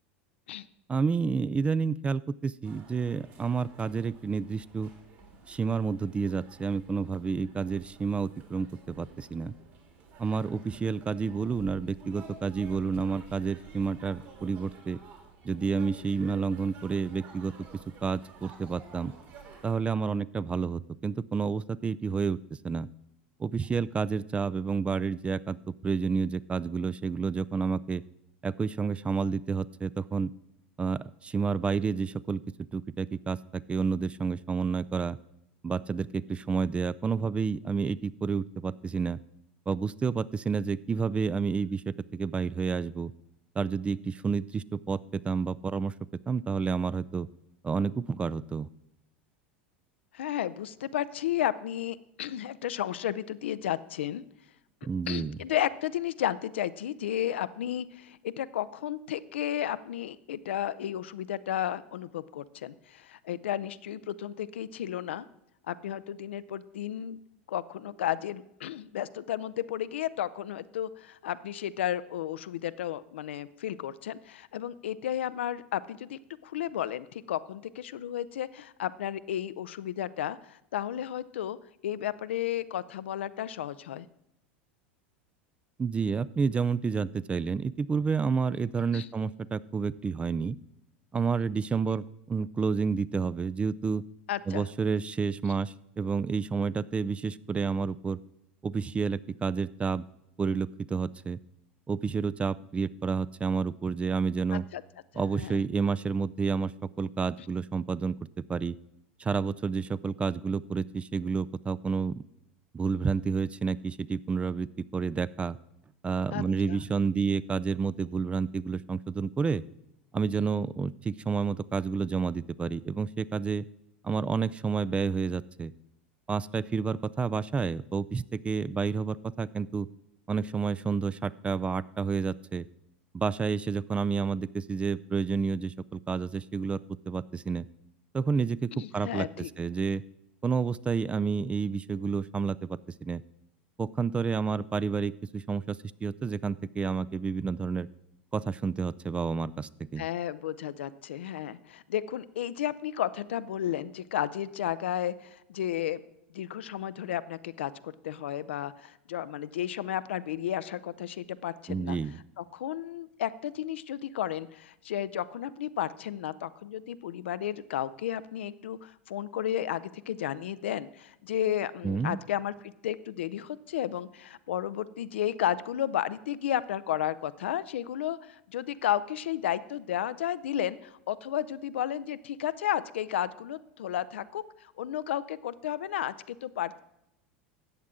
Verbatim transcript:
আমি ইদানিং খেয়াল করতেছি যে আমার কাজের একটি নির্দিষ্ট সীমার মধ্য দিয়ে যাচ্ছে। আমি কোনোভাবেই এই কাজের সীমা অতিক্রম করতে পারতেছি না। আমার অফিসিয়াল কাজই বলুন আর ব্যক্তিগত কাজই বলুন, আমার কাজের সীমাটার পরিবর্তে যদি আমি সীমা লঙ্ঘন করে ব্যক্তিগত কিছু কাজ করতে পারতাম, তাহলে আমার অনেকটা ভালো হতো। কিন্তু কোনো অবস্থাতেই এটি হয়ে উঠতেছে না। অফিসিয়াল কাজের চাপ এবং বাড়ির যে একান্ত প্রয়োজনীয় যে কাজগুলো, সেগুলো যখন আমাকে একই সঙ্গে সামাল দিতে হচ্ছে, তখন আ সীমার বাইরে যে সকল কিছু টুকিটাকি কাজ থাকে, অন্যদের সঙ্গে সমন্বয় করা, বাচ্চাদেরকে একটু সময় দেয়া, কোনোভাবেই আমি এটি করে উঠতে পারতেছি না। বা বুঝতেও পারতেছি না যে কিভাবে আমি এই বিষয়টা থেকে বাহির হয়ে আসবো। তার যদি একটি সুনির্দিষ্ট পথ পেতাম বা পরামর্শ পেতাম, তাহলে আমার হয়তো আ অনেক উপকার হতো। হ্যাঁ, হ্যাঁ, বুঝতে পারছি আপনি একটা সমস্যার ভিতর দিয়ে যাচ্ছেন। জি। কিন্তু একটা জিনিস জানতে চাইছি যে আপনি এটা কখন থেকে আপনি এটা এই অসুবিধাটা অনুভব করছেন? এটা নিশ্চয়ই প্রথম থেকেই ছিল না। আপনি হয়তো দিনের পর দিন কখনো কাজের ব্যস্ততার মধ্যে পড়ে গিয়ে তখন হয়তো আপনি সেটার অ অসুবিধাটা অ মানে ফিল করছেন। এবং এটাই আমার আপনি যদি একটু খুলে বলেন ঠিক কখন থেকে শুরু হয়েছে আপনার এই অসুবিধাটা, তাহলে হয়তো এই ব্যাপারে কথা বলাটা সহজ হয়। জি, আপনি যেমনটি জানতে চাইলেন, ইতিপূর্বে আমার এ ধরনের সমস্যাটা খুব একটি হয়নি। আমার ডিসেম্বর উম ক্লোজিং দিতে হবে। যেহেতু আচ্ছা, বৎসরের শেষ মাস এবং এই সময়টাতে বিশেষ করে আমার উপর অফিসিয়াল একটি কাজের চাপ পরিলক্ষিত হচ্ছে। অফিসেরও চাপ ক্রিয়েট করা হচ্ছে আমার উপর যে আমি যেন আচ্ছা, আচ্ছা, আচ্ছা। হ্যাঁ, অবশ্যই এ মাসের মধ্যেই আমার সকল কাজগুলো সম্পাদন করতে পারি। সারা বছর যে সকল কাজগুলো করেছি সেগুলো কোথাও কোনো ভুলভ্রান্তি হয়েছে নাকি সেটি পুনরাবৃত্তি করে দেখা। আ মানে আচ্ছা, রিভিশন দিয়ে কাজের মধ্যে ভুলভ্রান্তিগুলো সংশোধন করে আমি যেন ও ঠিক সময় মতো কাজগুলো জমা দিতে পারি এবং সে কাজে আমার অনেক সময় ব্যয় হয়ে যাচ্ছে। পাঁচ টায় ফিরবার কথা বাসায়, বা অফিস থেকে বাইর হবার কথা, কিন্তু অনেক সময় সন্ধ্যা সাতটা বা আটটা হয়ে যাচ্ছে। বাসায় এসে যখন আমি আমার দেখতেছি যে প্রয়োজনীয় যে সকল কাজ আছে সেগুলো আর করতে পারতেছি না। তখন নিজেকে খুব খারাপ হ্যাঁ, ঠিক। লাগতেছে যে কোনো অবস্থায় আমি এই বিষয়গুলো সামলাতে পারতেছি না। পক্ষান্তরে আমার পারিবারিক কিছু সমস্যা সৃষ্টি হচ্ছে, যেখান থেকে আমাকে বিভিন্ন ধরনের কথা শুনতে হচ্ছে বাবা-মার কাছ থেকে। হ্যাঁ, বোঝা যাচ্ছে। হ্যাঁ। দেখুন এই যে আপনি কথাটা বললেন যে কাজের জায়গায় যে দীর্ঘ সময় ধরে আপনাকে কাজ করতে হয় বা য মানে যেই সময় আপনার বেরিয়ে আসার কথা সেটা পারছেন না। জি, তখন একটা জিনিস যদি করেন যে যখন আপনি পারছেন না তখন যদি পরিবারের কাউকে আপনি একটু ফোন করে আগে থেকে জানিয়ে দেন যে উম হুম, আজকে আমার ফিরতে একটু দেরি হচ্ছে এবং পরবর্তী যেই কাজগুলো বাড়িতে গিয়ে আপনার করার কথা সেগুলো যদি কাউকে সেই দায়িত্ব দেওয়া যায় দিলেন, অথবা যদি বলেন যে ঠিক আছে আজকে এই কাজগুলো তোলা থাকুক, অন্য কাউকে করতে হবে না, আজকে তো পার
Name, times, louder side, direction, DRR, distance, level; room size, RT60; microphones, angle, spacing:
voice 1, 0.9-4.9 5.5-9.5 10.2-15.0 15.4-17.5 18.0-19.1 19.6-22.9 23.4-25.6 25.8-28.0 28.4-30.3 30.8-32.4 32.7-35.2 35.6-39.2 39.7-43.1 43.6-45.9 46.3-47.3 47.6-48.7 54.9-55.4 85.8-90.6 91.1-94.0 94.5-98.2 98.6-100.0 100.4-101.4 101.9-104.6 105.2-106.7 107.0-108.7 109.2-112.2 112.7-115.6 116.0-119.6 120.1-123.6 124.0-125.7 126.3-129.9 130.3-132.7 133.1-136.8 137.1-137.7 138.1-140.0 140.4-143.2 143.8-147.9 148.3-150.1 161.7-162.2 171.8-172.2, right 5 dB, 20° right, 19 dB, 0.3 m, -30 dB
sound 1, 2.6-19.7, right 5 dB, 55° right, 3.0 m, -51 dB
voice 2, 50.1-54.2 55.1-65.3 65.7-67.2 67.5-81.6 81.8-84.1 88.9-89.1 94.3-94.7 104.5-104.8 105.1-105.6 116.3-116.8 138.7-139.5 150.0-156.0 156.3-162.0 162.4-186.8, left 11 dB, 80° left, 15 dB, 0.4 m, -33 dB
13.5 x 8.3 x 3.7 m, 0.84 s
hypercardioid pair, 90°, 6 cm